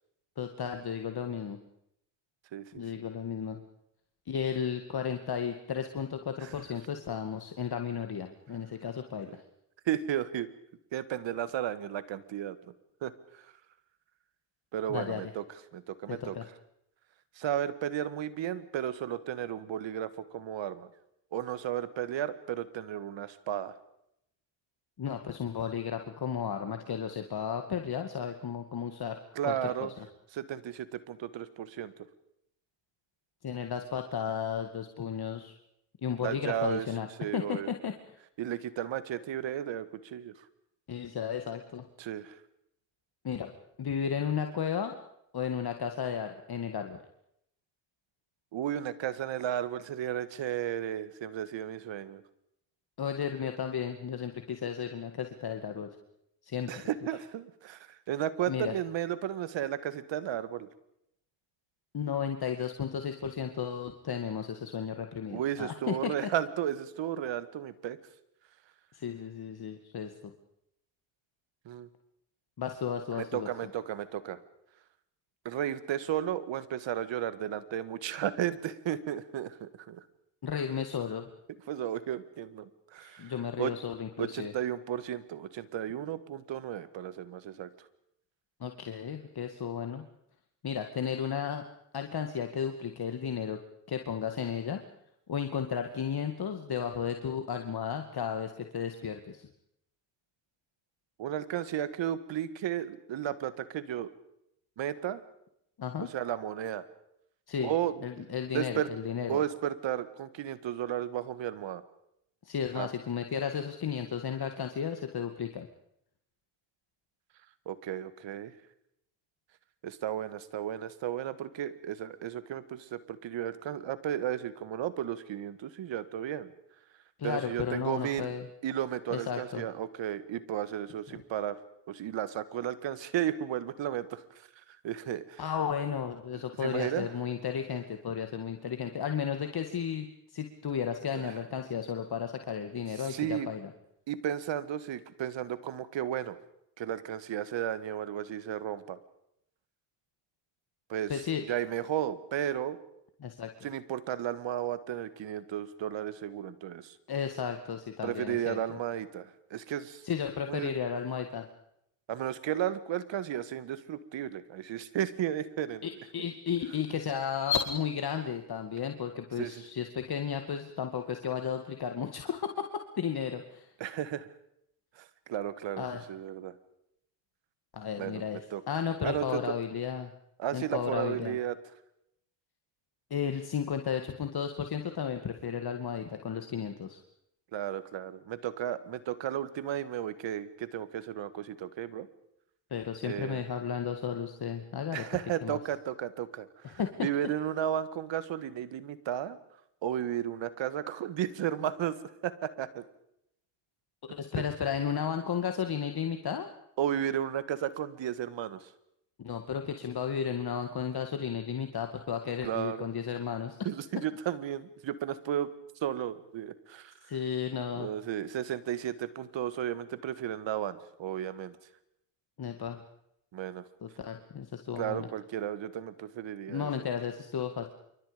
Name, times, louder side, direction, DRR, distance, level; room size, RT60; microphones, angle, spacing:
voice 1, 0.4-1.6 2.7-3.6 4.3-9.4 14.9-15.2 16.1-16.4 25.0-29.2 29.4-30.1 33.4-35.5 36.0-37.1 37.3-37.9 40.9-41.9 43.2-43.5 43.8-44.9 45.3-47.0 53.0-55.9 56.4-56.8 58.5-58.7 61.9-66.1 68.9-70.3 72.6-73.5 80.4-81.3 83.0-84.5 88.6-90.1 90.6-91.6 91.9-93.6 93.9-94.8 95.3-99.5 105.8-106.1 107.5-107.7 108.0-109.4 112.4-115.7 127.2-128.4 129.1-129.6 135.4-143.6 151.1-151.4 153.2-153.5 157.1-158.8 160.0-161.4 165.8-172.7 173.0-173.7 175.8-176.0 177.7-180.1 180.5-181.4 183.1-187.0 192.7-195.0 195.4-195.6 196.6-197.1 204.1-206.5 209.2-213.7 217.1-217.9 222.4-222.8 223.8-225.1 226.5-227.7, left 8 dB, 50° left, 6 dB, 2.2 m, -34 dB
voice 2, 2.5-2.8 6.4-6.5 9.3-9.4 9.9-10.5 10.9-12.6 13.0-13.4 14.7-15.4 15.7-16.4 17.4-20.9 21.3-23.7 29.3-29.9 30.3-31.9 36.2-36.9 37.2-37.7 38.4-40.3 42.0-42.4 48.5-52.2 56.7-60.7 65.3-68.0 71.7-71.9 73.1-74.4 75.5-80.0 81.7-83.3 83.6-83.7 84.2-87.7 101.2-104.1 104.8-105.2 106.1-106.8 107.6-108.3 108.5-108.9 109.3-111.8 112.8-112.9 117.7-118.5 119.8-126.5 127.2-128.3 128.6-131.6 131.9-134.2 134.8-135.4 136.6-137.1 141.1-141.3 143.0-143.5 144.1-146.4 146.8-149.0 150.9-151.1 151.5-152.8 153.6-157.0 158.0-160.0 160.5-160.7 162.1-165.8 169.4-169.7 173.8-174.3 175.0-176.5 178.0-178.2 178.5-179.2 180.4-181.6 187.5-192.1 193.0-193.5 194.9-199.4 199.8-202.0 202.2-202.8 204.4-204.5 206.8-208.7 212.4-212.9 213.6-215.5 215.8-216.9 217.8-221.6 223.3-223.6 224.8-226.7, right 11 dB, 70° right, 14 dB, 2.0 m, -34 dB
28.0 x 24.5 x 5.3 m, 0.76 s
supercardioid pair, 55°, 47 cm